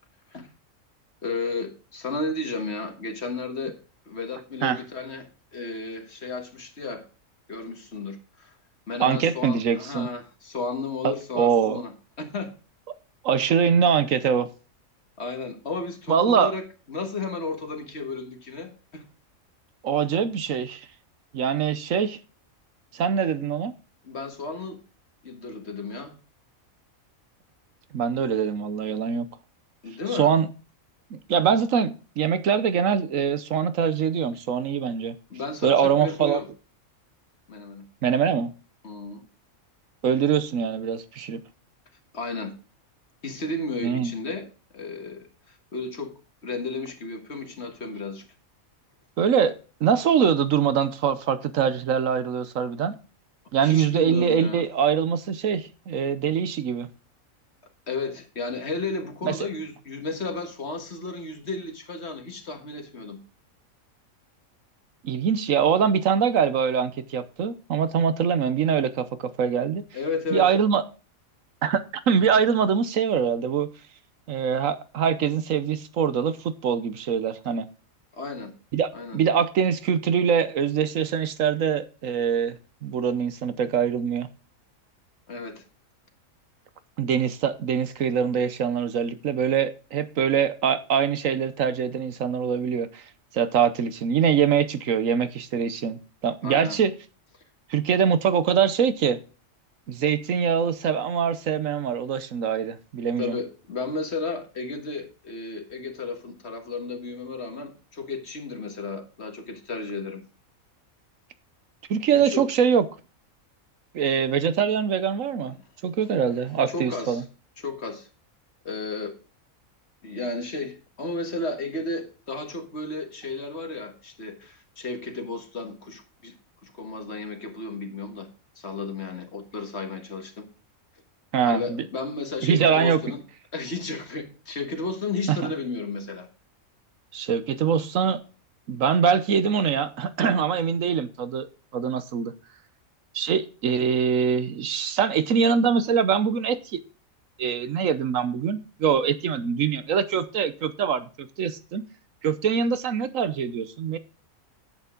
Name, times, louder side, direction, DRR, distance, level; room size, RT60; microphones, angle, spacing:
voice 1, 1.2-3.8 4.1-7.0 7.5-8.5 8.9-11.9 12.2-12.5 15.2-19.0 24.0-24.8 25.2-26.2 29.8-30.3 35.3-36.5 37.5-37.9 38.8-39.2 42.1-42.5 43.2-44.5 44.7-45.3 45.7-46.1 46.4-48.3 53.6-54.6 57.9-63.2 69.9-70.5 78.1-78.5 78.9-79.2 85.3-85.6 96.4-96.8 103.2-110.2 112.1-112.5 115.5-115.6 116.0-116.2 116.5-117.2 117.6-118.1 118.7-119.1 120.0-126.4 126.6-128.3 128.6-130.5 131.5-133.2 133.5-136.3, left 3 dB, 50° left, 6 dB, 1.8 m, -33 dB
voice 2, 9.0-10.1 11.0-11.8 13.2-14.5 16.1-16.5 19.8-20.9 21.3-22.2 22.9-23.7 27.9-29.3 30.1-30.5 31.1-35.2 35.6-36.4 38.0-38.5 40.0-41.4 43.8-44.1 49.2-49.5 49.8-52.9 53.5-56.9 59.2-59.3 65.0-69.8 70.3-70.8 71.6-73.7 74.3-77.7 78.7-82.6 82.8-84.3 87.0-93.0 93.3-96.9 97.7-99.2 99.9-103.4 111.9-112.8 113.9-115.6 115.8-117.2 131.3-131.8 132.4-133.0 135.3-135.4 137.1-138.2 138.7-141.5 141.7-142.3 143.1-146.8 147.4-151.8 152.2-154.0, right 7 dB, 70° right, 13 dB, 1.2 m, -23 dB
10.5 x 8.2 x 3.7 m, 0.34 s
omnidirectional pair, 1.5 m